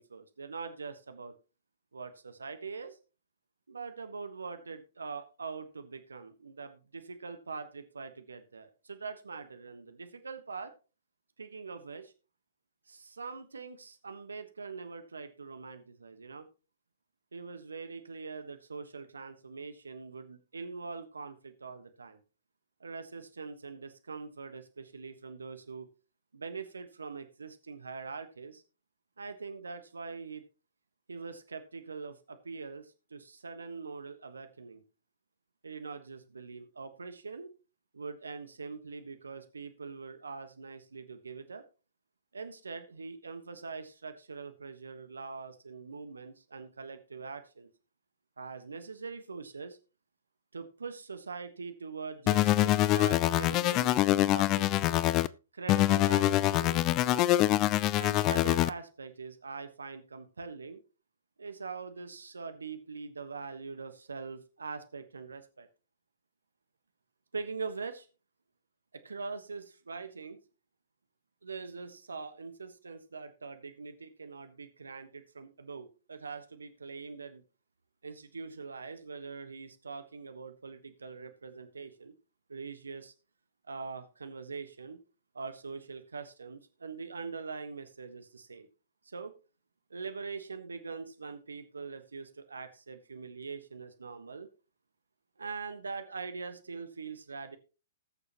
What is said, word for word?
goes. They're not just about what society is, but about what it uh, out to become, the difficult path required to get there. So that's matter. And the difficult path, speaking of which, some things Ambedkar never tried to romanticize, you know. He was very clear that social transformation would involve conflict all the time, resistance and discomfort, especially from those who benefit from existing hierarchies. I think that's why he, he was skeptical of appeals to sudden moral awakening. He did not just believe oppression would end simply because people were asked nicely to give it up. Instead, he emphasized structural pressure, laws, and movements and collective actions as necessary forces to push society towards aspect is I find compelling is how this uh, deeply the valued of self aspect and respect. Speaking of which, across his writings, there's this uh, insistence that uh, dignity cannot be granted from above. It has to be claimed and institutionalized, whether he's talking about political representation, religious uh, conversation, or social customs, and the underlying message is the same. So, liberation begins when people refuse to accept humiliation as normal, and that idea still feels radical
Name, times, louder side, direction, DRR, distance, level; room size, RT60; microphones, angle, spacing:
voice 1, 0.0-1.3 1.9-3.0 3.7-10.7 11.4-12.1 12.9-16.5 17.3-22.2 22.8-25.9 26.3-28.6 29.2-30.4 31.1-34.8 35.6-37.5 37.9-41.6 42.3-47.7 48.4-49.8 50.5-55.0 55.5-57.3 58.0-60.8 61.4-65.7 67.3-68.1 68.9-70.4 71.4-77.4 78.0-82.1 82.5-83.1 83.7-85.0 85.3-88.7 89.0-89.3 89.9-94.5 95.4-97.6, right 4 dB, 80° right, 9 dB, 1.3 m, -43 dB
sound 1, 52.3-55.3 55.7-58.7, left 16 dB, 30° left, 0.5 m, -25 dB
20.0 x 6.8 x 3.0 m, 0.33 s
figure-of-eight pair, 115°, 0 cm